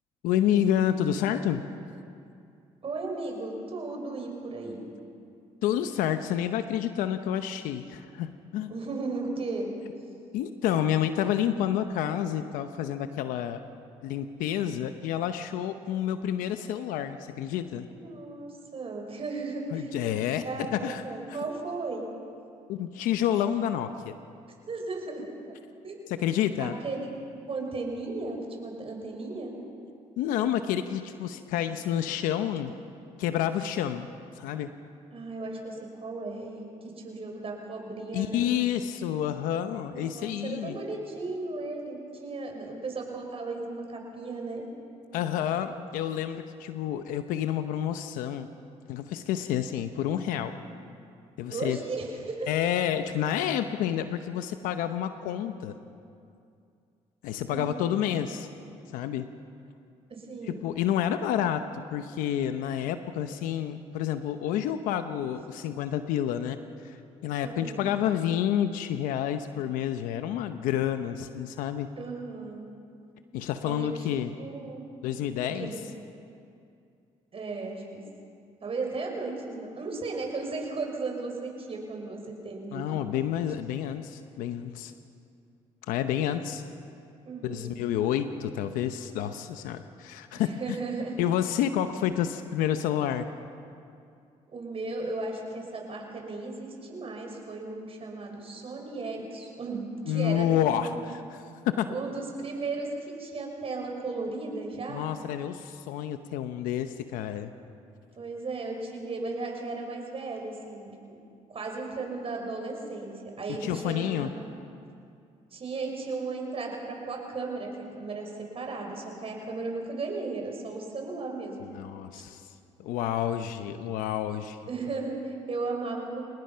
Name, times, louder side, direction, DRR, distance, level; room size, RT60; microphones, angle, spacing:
voice 1, 0.2-1.7 5.6-8.7 10.3-13.6 14.0-17.9 19.7-20.5 20.7-21.4 22.7-24.1 26.1-26.8 30.2-32.7 33.2-34.1 34.4-34.7 38.1-40.8 45.1-48.5 48.9-50.5 51.4-51.8 52.5-55.8 57.2-58.5 58.9-59.3 60.4-71.9 73.3-74.3 75.0-75.7 82.7-84.9 85.9-86.6 87.4-90.8 91.2-93.3 100.1-101.9 104.9-107.5 113.6-114.3 121.6-122.5 122.8-124.6, left 10 dB, 90° left, 9 dB, 0.8 m, -29 dB
voice 2, 2.8-4.8 8.7-9.7 17.9-19.9 20.4-22.1 24.7-25.6 25.8-26.0 26.6-27.1 27.5-29.6 35.1-38.5 39.9-44.6 51.5-52.5 57.5-57.9 60.1-60.6 67.4-67.9 72.0-72.7 73.6-73.9 74.4-74.9 75.6-75.8 77.3-78.0 78.6-83.0 87.2-87.7 90.3-91.1 94.5-101.1 101.9-105.1 108.2-110.9 111.5-114.3 115.5-117.7 118.0-121.7 122.1-122.2 124.7-126.2, right 3 dB, 45° right, 1 dB, 5.8 m, -35 dB
27.0 x 19.5 x 5.7 m, 2.5 s
supercardioid pair, 75°, 14 cm